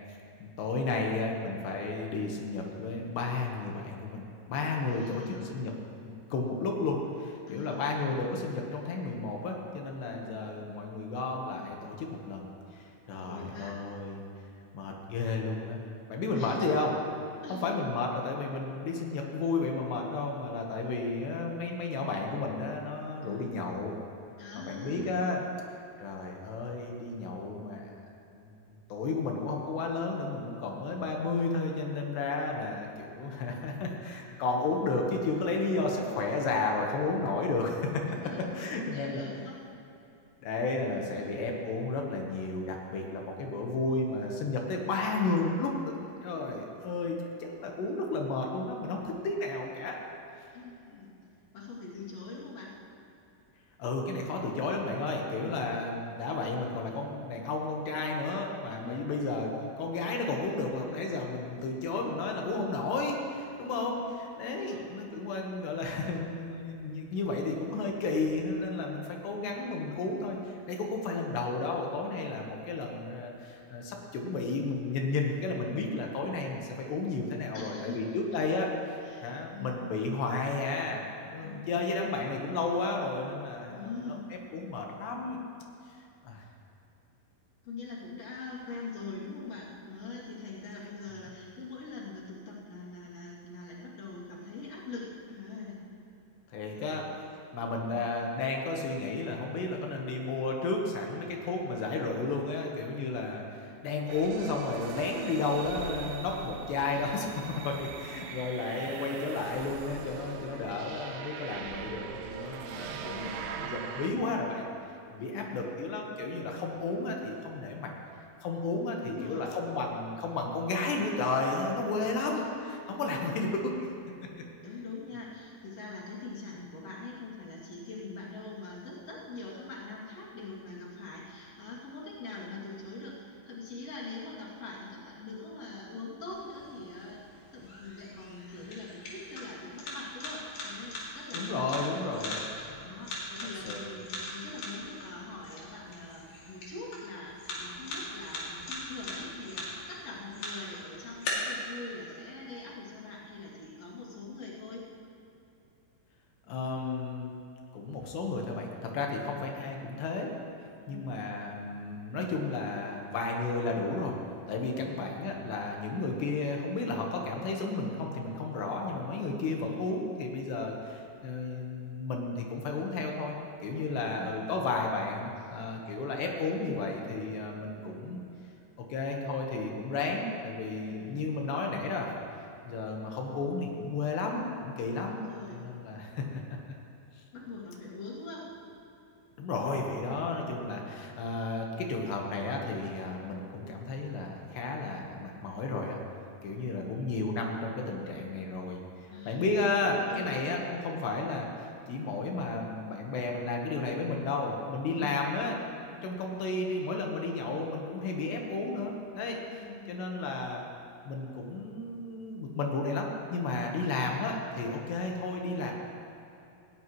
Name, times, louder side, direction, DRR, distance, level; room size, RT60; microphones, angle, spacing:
voice 1, 0.4-5.2 5.5-5.7 6.0-14.2 14.7-15.8 16.1-17.0 17.5-24.0 24.6-25.4 26.0-28.0 28.3-28.5 28.9-37.9 38.5-39.5 40.4-45.9 46.2-50.0 50.4-50.5 50.9-51.0 53.8-81.0 81.3-83.9 84.3-85.4 86.2-86.4 91.1-91.3 96.5-97.0 97.5-107.4 107.6-114.7 115.1-117.9 118.4-123.7 141.3-142.4 143.7-143.9 156.5-157.3 157.7-160.4 160.9-164.2 164.5-173.4 173.6-178.2 178.9-182.1 182.7-185.2 185.5-186.4 189.4-196.0 196.4-198.8 199.3-205.6 206.0-209.4 209.9-210.6 211.1-215.7, left 3 dB, 90° left, 1 dB, 3.5 m, -33 dB
voice 2, 4.8-5.5 7.5-7.9 10.1-10.4 13.2-13.8 16.3-16.7 17.4-17.7 20.8-21.0 23.2-23.5 24.4-25.2 38.1-39.6 41.1-41.4 50.5-51.1 51.5-52.7 58.8-59.2 63.7-63.8 64.4-64.9 77.5-78.0 78.3-78.4 79.0-79.8 81.4-81.8 83.7-84.2 87.6-95.8 96.7-97.0 97.9-98.1 102.7-102.8 111.6-112.0 113.0-113.5 115.2-115.7 119.0-119.5 122.2-122.5 123.1-123.4 124.6-154.8 159.3-159.4 160.8-161.1 164.8-165.0 169.4-169.8 173.9-174.5 180.9-181.2 185.1-185.6 187.3-188.5 196.5-197.0 199.1-199.7 200.1-200.6 204.9-205.2 209.4-210.1, left 4 dB, 40° left, -6 dB, 3.4 m, -43 dB
sound 1, 104.1-114.1, right 7 dB, 80° right, 2.7 m, -41 dB
sound 2, 136.3-151.3, left 2 dB, 70° left, 4.5 m, -42 dB
19.5 x 17.0 x 3.1 m, 2.8 s
omnidirectional pair, 4.7 m